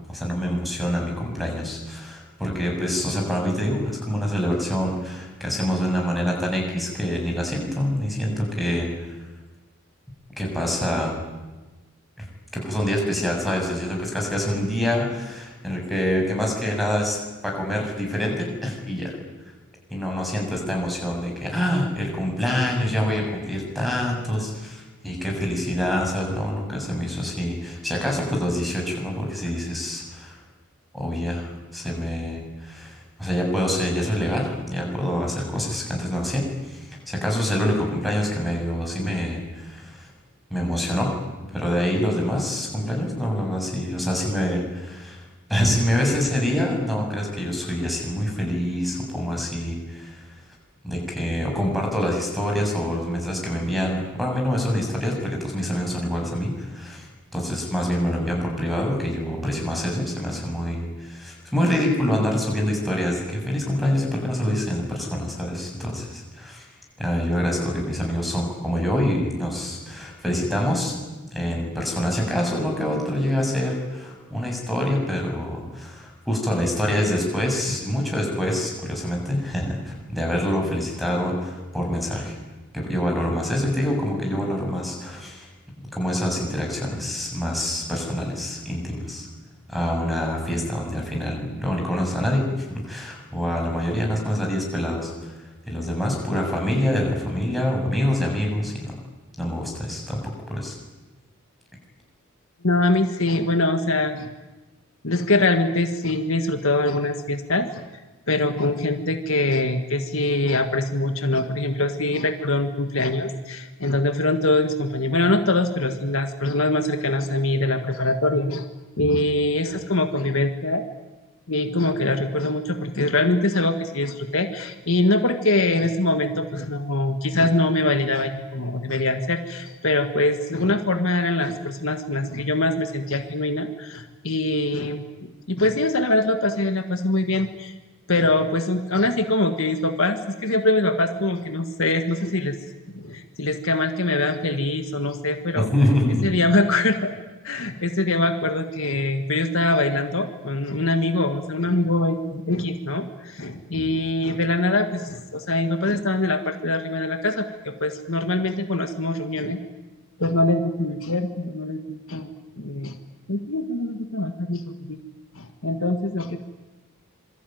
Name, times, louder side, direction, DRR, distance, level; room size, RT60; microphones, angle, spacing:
voice 1, 0.1-9.2 10.4-11.1 12.2-12.3 12.5-17.2 17.4-19.2 19.9-30.4 30.9-40.1 40.5-41.1 41.5-45.2 45.5-50.3 50.8-57.1 57.3-66.6 67.0-70.9 71.3-82.3 82.7-85.5 85.9-89.3 89.7-95.3 95.7-98.7 99.4-100.2 100.5-100.7 119.0-119.2 145.6-146.3 153.7-153.9, equal, ahead, -2 dB, 7.6 m, -26 dB
voice 2, 102.6-104.3 105.0-107.8 108.3-118.7 119.0-120.8 121.5-137.7 138.1-142.6 143.0-145.7 146.2-147.1 147.4-159.6 160.2-163.0 163.3-165.0 165.4-166.4, left 2 dB, 65° left, 7 dB, 1.7 m, -23 dB
26.5 x 23.5 x 9.4 m, 1.2 s
head